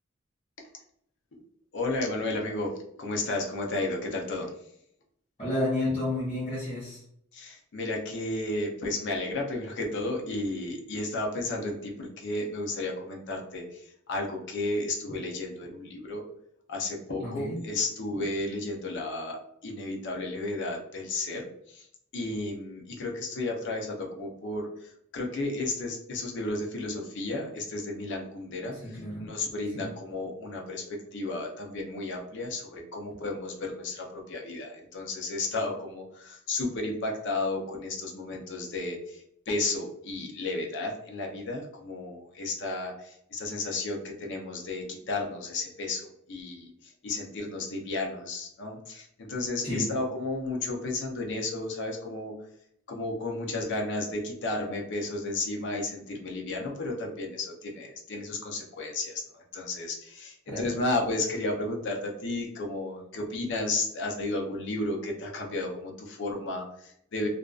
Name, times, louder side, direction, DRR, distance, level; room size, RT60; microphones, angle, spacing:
voice 1, 1.7-4.5 7.3-13.8 14.1-16.2 16.7-19.4 19.6-21.9 22.1-28.8 29.2-52.3 52.9-67.3, left 2 dB, 60° left, 1 dB, 0.5 m, -33 dB
voice 2, 5.4-7.0 17.2-17.6 28.8-29.2 29.7-29.9 49.6-49.9 60.5-60.7, left 1 dB, 25° left, -10 dB, 0.8 m, -31 dB
2.5 x 2.3 x 2.3 m, 0.72 s
head